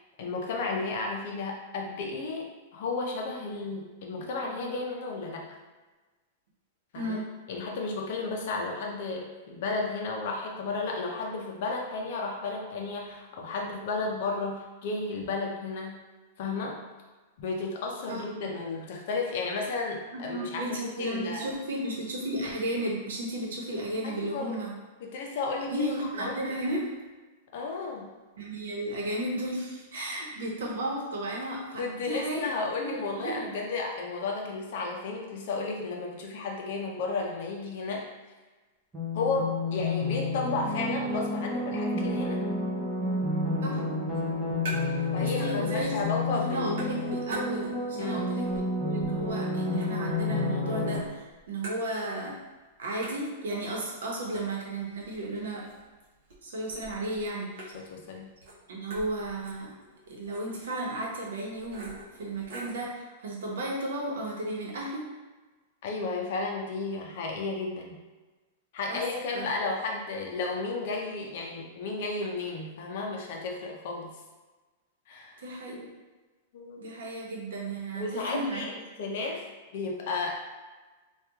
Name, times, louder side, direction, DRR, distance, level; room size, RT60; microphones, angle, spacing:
voice 1, 0.0-5.6 6.9-7.2 7.5-16.0 16.4-16.8 17.4-21.5 24.0-24.5 25.0-25.9 26.2-26.4 27.5-28.1 31.8-38.1 39.1-42.4 45.1-47.0 48.0-48.2 57.7-58.3 65.8-68.0 68.7-74.1 75.1-75.4 76.5-76.9 77.9-78.7 79.0-79.4 79.7-80.4, left 3 dB, 45° left, 0 dB, 0.5 m, -33 dB
voice 2, 6.9-7.3 18.1-18.2 20.1-24.7 25.7-26.9 28.4-33.5 43.6-43.8 44.9-45.9 46.2-52.4 52.8-55.7 56.4-57.7 58.7-59.7 60.1-65.1 68.9-69.1 69.3-69.5 75.4-75.9 76.8-78.6, right 1 dB, 80° right, -2 dB, 0.9 m, -34 dB
sound 1, 38.9-51.0, left 2 dB, 5° right, 0.5 m, -30 dB
sound 2, 44.1-45.1 45.4-46.1 46.4-48.0 48.4-50.6 50.9-52.4 52.6-52.7 53.0-62.9, right 2 dB, 55° right, 1.0 m, -45 dB
3.0 x 2.3 x 3.4 m, 1.2 s
supercardioid pair, 180°, 0 cm